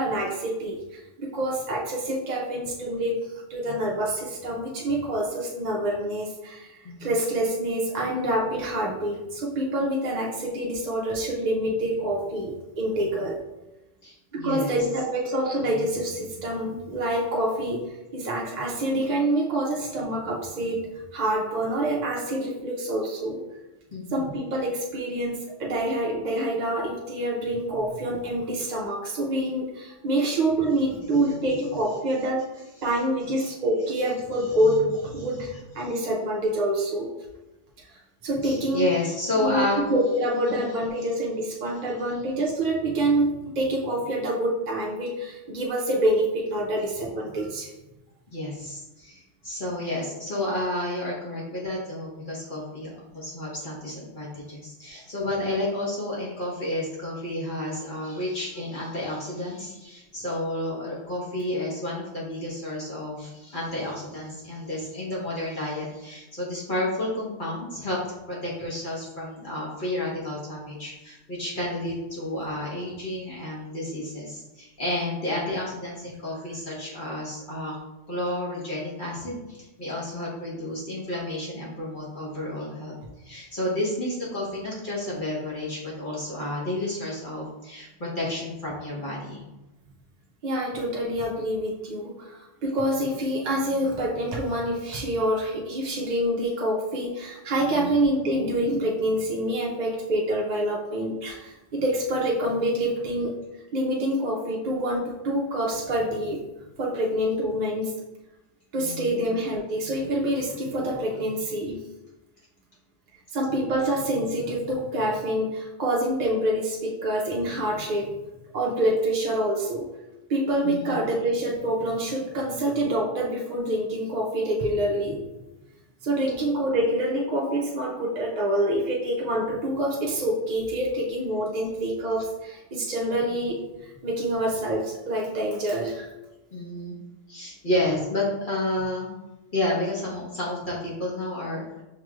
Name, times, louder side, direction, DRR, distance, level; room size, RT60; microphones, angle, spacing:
voice 1, 0.0-3.2 3.5-13.4 14.3-20.9 21.1-23.4 24.1-32.5 32.8-37.1 38.2-38.9 39.4-47.7 90.4-103.3 103.7-106.4 106.8-107.9 108.7-111.8 113.3-118.1 118.5-119.9 120.3-125.3 126.0-136.1, right 1 dB, 55° right, -2 dB, 0.5 m, -26 dB
voice 2, 14.0-14.8 23.9-24.2 35.8-36.0 38.4-39.9 40.5-40.6 48.3-68.0 68.3-77.8 78.1-82.9 83.2-89.4 97.7-97.9 108.8-109.3 120.6-120.9 136.5-137.0 137.3-139.1 139.5-141.6, left 1 dB, 45° left, -6 dB, 1.0 m, -31 dB
5.6 x 3.1 x 2.3 m, 1.0 s
omnidirectional pair, 1.3 m